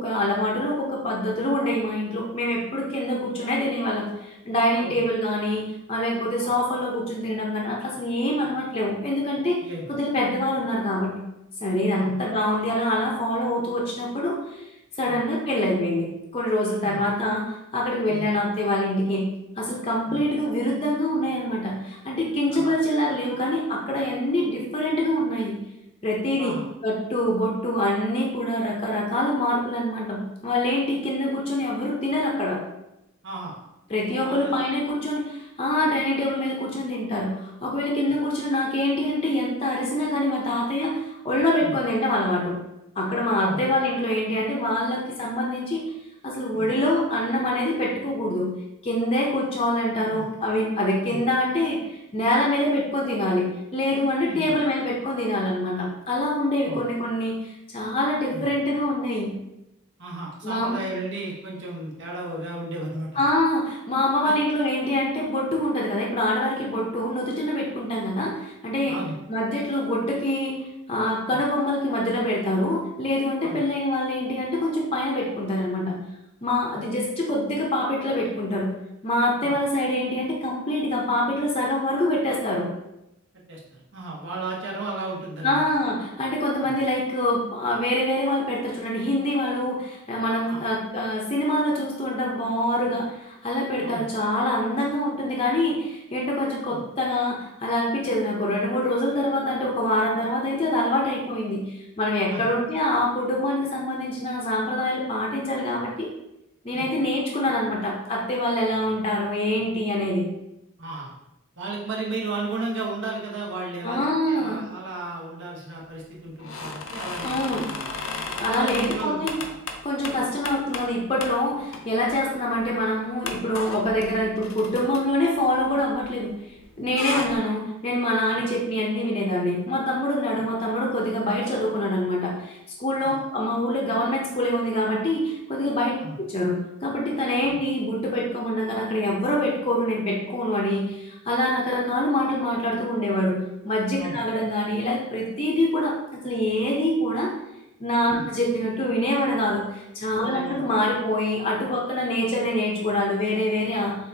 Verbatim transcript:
అలవాటులు, ఒక్కొక్క పద్ధతులు ఉండేవి మా ఇంట్లో. మేమెప్పుడు కింద కూర్చునే తినేవాళ్ళం. డైనింగ్ టేబుల్ గానీ, ఆహ్, లేకపోతే సోఫాలో కూర్చొని తినడం గానీ, అట్లా అసలు ఏం అలవాటు లేవు. ఎందుకంటే కొద్దిగా పెద్దవాళ్ళున్నారు కాబట్టి. సరే ఇదంతా బావుంది అలా అలా ఫాలో అవుతూ వచ్చినప్పుడు సడెన్‌గా పెళ్లయిపోయింది. కొన్ని రోజుల తర్వాత అక్కడికి వెళ్ళాను అత్తయ్య వాళ్ళ ఇంటికి. అసలు కంప్లీట్‌గా విరుద్ధంగా ఉన్నాయన్నమాట. అంటే కించపరిచేలాగా లేవు కానీ అక్కడ అన్నీ డిఫరెంట్‌గా ఉన్నాయి. ప్రతీదీ కట్టు, బొట్టు అన్నీ కూడా రకరకాల మార్పులనమాట. వాళ్ళేంటి కింద కూర్చొని ఎవరు తినరక్కడ. ఆ! ప్రతి ఒక్కళ్ళు అలా పైనే కూర్చొని ఆ! డైనింగ్ టేబుల్ మీద కూర్చొని తింటారు. ఒకవేళ కింద కూర్చొని నాకేంటి అంటే ఎంత అరిసినా గానీ మా తాతయ్య ఒళ్ళో పెట్టుకొని తినడం అలవాటు. అక్కడ మా అత్తయ్య వాళ్ళ ఇంట్లో ఏంటి అంటే వాళ్ళకి సంబంధించి అసలు ఒడిలో అన్నం అనేది పెట్టుకోకూడదు. కిందే కూర్చోవాలంటారు. అవి అది కింద అంటే నేల మీద పెట్టుకొని తినాలి. లేదు అంటే టేబుల్ మీద పెట్టుకొని తినాలనమాట. అలా ఉండేవి ఓహ్! కొన్ని కొన్ని చాలా డిఫరెంట్‌గా ఉన్నాయి. ఆహా! మా సాంప్రదాయాలన్నీ కొంచెం తేడాగా ఉండేవన్నమాట. ఆ! మా అమ్మ వాళ్ళ అయి ఇంట్లో ఏంటి అంటే బొట్టు ఉంటది కదా! ఇప్పుడు ఆడవారికి బొట్టు నుదుటిన పెట్టుకుంటాం కదా! అంటే అవును. మధ్యట్లో బొట్టుకి ఆహ్, కనుబొమ్మలకి మధ్యలో పెడతారు. లేదు అంటే అవును. పెళ్ళైన వాళ్ళేంటి అంటే కొంచెం పైన పెట్టుకుంటారనమాట. మా అది జస్ట్ కొద్దిగా పాపెట్లో పెట్టుకుంటారు. మా అత్తయ్య వాళ్ళ సైడ్ ఏంటి అంటే కంప్లీట్‌గా పాపెట్లో సగం వరకు పెట్టేస్తారు. పెట్టేస్తారు. ఆహా! వాళ్ళ ఆచారం అలా ఆ! ఉంటుందన్నమాట. అంటే కొంతమంది లైక్ ఆహ్, వేరే వేరే వాళ్ళు పెడతారు చూడండి. హిందీ వాళ్ళు ఆహ్, మనం ఆ! ఆహ్, ఆహ్, సినిమాల్లో చూస్తూ ఉంటాం బారుగా అలా పెడతారు. అవును. చాలా అందంగా ఉంటుంది కానీ, ఏంటో కొంచెం హ్మ్. కొత్తగా అలా అనిపించేది నాకు. రెండు, మూడు రోజుల తర్వాత అంటే ఒక వారం తర్వాత అయితే అది అలవాటయిపోయింది. మనం అవును. ఎక్కడుంటే ఆ కుటుంబానికి సంబంధించిన సాంప్రదాయాలు పాటించాలి కాబట్టి, హ్మ్. నేనైతే నేర్చుకున్నాననమాట. అత్తయ్య వాళ్ళు ఎలా ఉంటారు? ఏంటి? అనేది. ఆహా! వాళ్ళకి మరి మీరు అనుగుణంగా ఉండాలి కదా! వాళ్ళెలా చెప్తే ఆ! ఆహ్, అలా ఉండాల్సిన పరిస్థితి ఉంటుంది కాబట్టి అలా అవును. నేర్చుకున్నారు. అలా మరి ఇప్పుడు లేకపోతే కొంచెం కష్టమవుతున్నది. ఇప్పట్లో ఎలా చేస్తున్నామంటే మనము ఇప్పుడు ఒక దగ్గర ఇప్పుడు కుటుంబంలోనే ఫాలో కూడా అవ్వట్లేదు. నేనే ఉన్నాను. నేను మా నాన్న చెప్పినయన్నీ వినేదాన్ని. మా తమ్ముడున్నాడు. మా తమ్ముడు కొద్దిగా బయట చదువుకున్నాడనమాట. స్కూల్లో ఆ! మా ఊర్లో గవర్నమెంట్ స్కూలే ఉంది కాబట్టి కొద్దిగా బయట హ్మ్. పంపించారు. కాబట్టి హ్మ్. తనేంటి బొట్టు పెట్టుకోమన్నా కానీ అక్కడ ఎవ్వరు పెట్టుకోరు. నేను పెట్టుకోను అని అలా రకరకాల మాటలు మాట్లాడుతూ ఉండేవాడు. మజ్జిగ అవును. తాగడం గాని ఇలా ప్రతీదీ కూడా అసలు ఏది కూడా నాన్న హ్మ్. చెప్పినట్టు వినేవాడు గాదు. చాలా వరకు వినేవాడు. మారిపోయి, అటు పక్కన నేచర్‌ని నేర్చుకోవడాలు, వేరే వేరే ఆహ్,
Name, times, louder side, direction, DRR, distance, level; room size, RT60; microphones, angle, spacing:
voice 1, 0.0-9.6 9.9-11.1 11.6-14.6 15.0-19.3 19.6-25.6 26.0-26.6 26.8-32.6 33.9-42.6 43.0-45.8 46.2-48.5 48.8-59.3 60.4-60.8 63.2-69.0 69.3-70.5 70.9-76.0 76.4-78.7 79.0-82.7 85.4-106.1 106.6-110.3 113.8-114.6 117.2-117.6 118.4-119.4 119.8-126.3 126.8-147.3 147.8-153.9, left 1 dB, 30° left, -2 dB, 0.6 m, -25 dB
voice 2, 9.6-9.9 12.0-12.2 15.1-15.2 16.8-17.0 18.1-18.3 20.1-20.2 22.5-22.7 26.4-26.6 33.2-33.6 34.2-34.7 41.6-41.8 43.4-43.6 46.5-46.7 50.1-50.3 51.1-51.2 54.3-54.5 56.6-56.8 58.3-58.5 60.0-63.2 64.2-64.4 68.9-69.2 73.4-73.6 76.7-76.8 79.4-79.6 83.5-83.6 83.9-85.6 86.6-86.8 90.4-90.6 93.8-94.1 96.7-96.8 102.3-102.5 106.7-106.9 110.8-111.1 111.6-117.8 118.4-119.3 127.1-127.2 128.2-128.4 130.3-130.4 133.0-133.2 136.0-136.2 137.5-137.6 144.0-144.2 148.1-148.3 150.2-150.6, right 2 dB, 60° right, -4 dB, 1.2 m, -34 dB
sound 1, 116.4-120.9 121.2-121.4 121.7-122.2 122.6-122.7 123.2-126.3 126.6-127.3, left 4 dB, 70° left, 0.5 m, -34 dB
6.4 x 2.6 x 2.7 m, 0.88 s
head